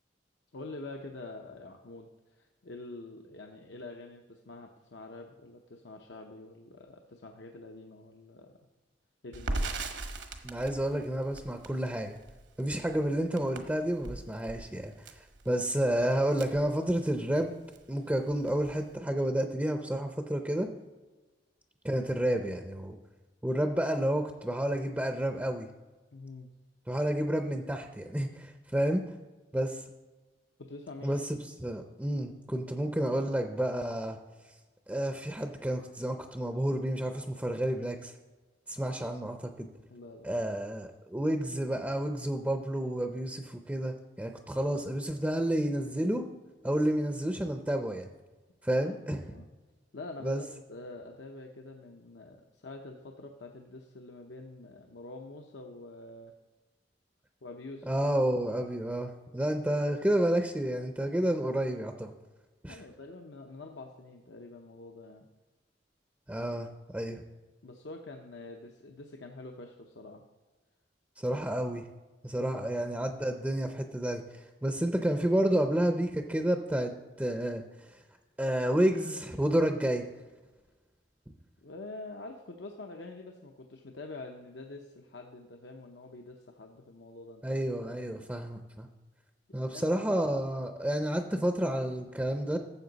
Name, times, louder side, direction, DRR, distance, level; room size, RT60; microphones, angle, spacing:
voice 1, 0.5-8.5 9.2-9.9 26.1-26.5 30.6-31.2 39.9-40.4 48.8-48.9 49.3-49.5 49.9-56.3 57.4-57.9 62.7-65.3 66.4-66.6 67.6-70.2 72.3-72.7 81.6-87.6 88.0-88.2 89.6-89.9, left 2 dB, 75° left, 3 dB, 0.8 m, -46 dB
Crackle, 9.3-17.4 17.7-17.9 18.2-18.9, right 2 dB, 70° right, 1.1 m, -40 dB
voice 2, 10.4-12.2 12.6-17.5 17.9-20.7 21.8-23.0 23.4-25.7 26.9-29.1 29.5-29.8 31.0-34.2 34.9-38.1 38.7-39.7 40.2-46.3 46.6-48.1 48.6-49.2 50.2-50.4 57.8-62.1 62.6-62.8 66.3-67.2 71.2-71.8 72.2-76.9 77.2-78.0 78.4-80.1 87.4-88.9 89.5-92.6, right 1 dB, 10° right, 5 dB, 0.5 m, -30 dB
12.5 x 7.5 x 4.0 m, 1.2 s
head